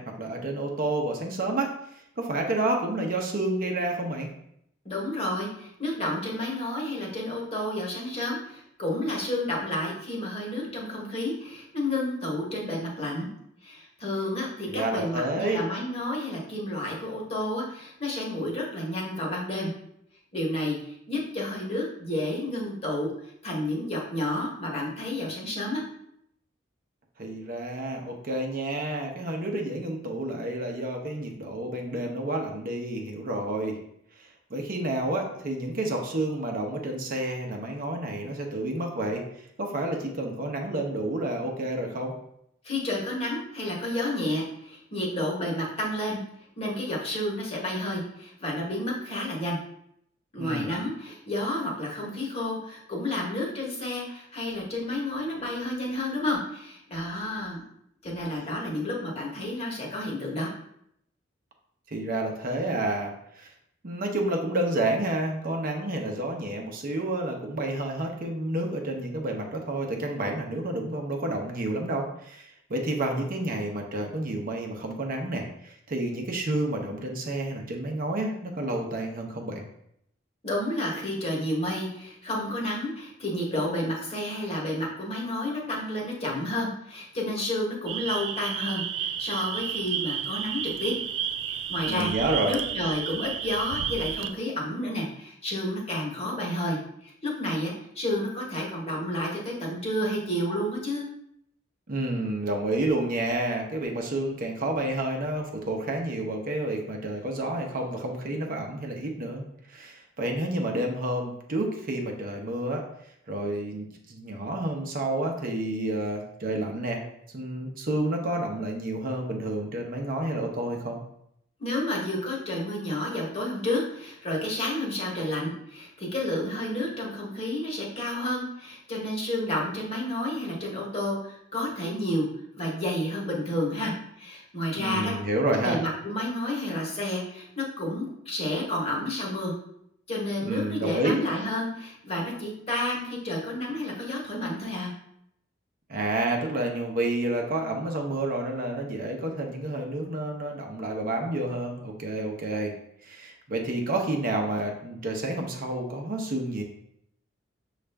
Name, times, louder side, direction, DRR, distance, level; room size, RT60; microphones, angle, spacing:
voice 1, 0.0-4.3 14.7-15.6 27.2-33.8 34.2-42.1 50.4-50.7 61.9-63.5 63.8-79.7 91.9-92.5 101.9-112.8 113.3-117.0 117.3-121.0 134.8-135.8 140.4-141.2 145.9-152.7 153.0-156.6, right 1 dB, 50° right, 2 dB, 0.7 m, -30 dB
voice 2, 4.8-13.3 13.6-19.7 20.3-23.1 23.4-25.8 42.6-46.2 46.6-49.6 50.3-57.6 58.0-60.5 80.4-91.0 91.5-92.1 92.5-101.1 121.6-132.3 132.5-135.1 135.5-139.5 140.1-144.9, left 1 dB, 35° left, -2 dB, 1.1 m, -30 dB
sound 1, 87.9-94.3, right 9 dB, 80° right, 0.4 m, -32 dB
6.3 x 2.4 x 3.4 m, 0.74 s
head